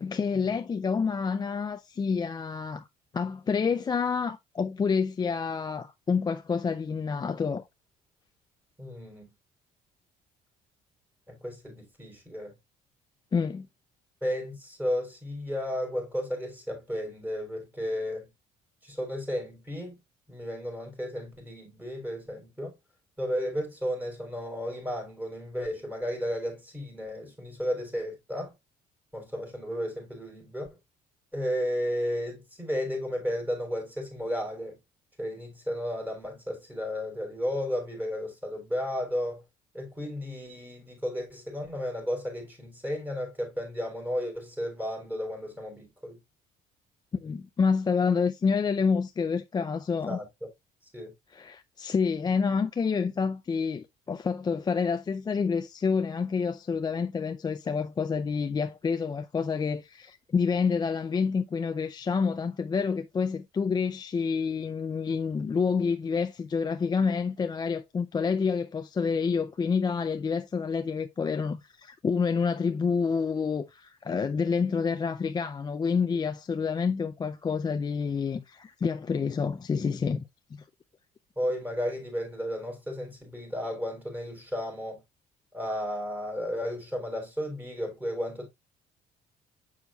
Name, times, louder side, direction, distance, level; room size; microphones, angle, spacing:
voice 1, 0.0-2.9 3.1-7.6 13.3-13.7 47.2-50.2 51.3-80.2, left 5 dB, 25° left, 0.4 m, -28 dB
voice 2, 8.8-9.3 11.3-12.5 14.2-18.3 18.8-20.0 20.3-22.7 23.2-28.5 29.1-30.7 31.3-34.8 35.2-39.4 39.7-46.2 50.1-50.2 50.9-51.1 81.4-85.0 85.5-88.5, equal, 10° right, 4.0 m, -33 dB
7.1 x 6.0 x 2.3 m
cardioid pair, 110°, 17 cm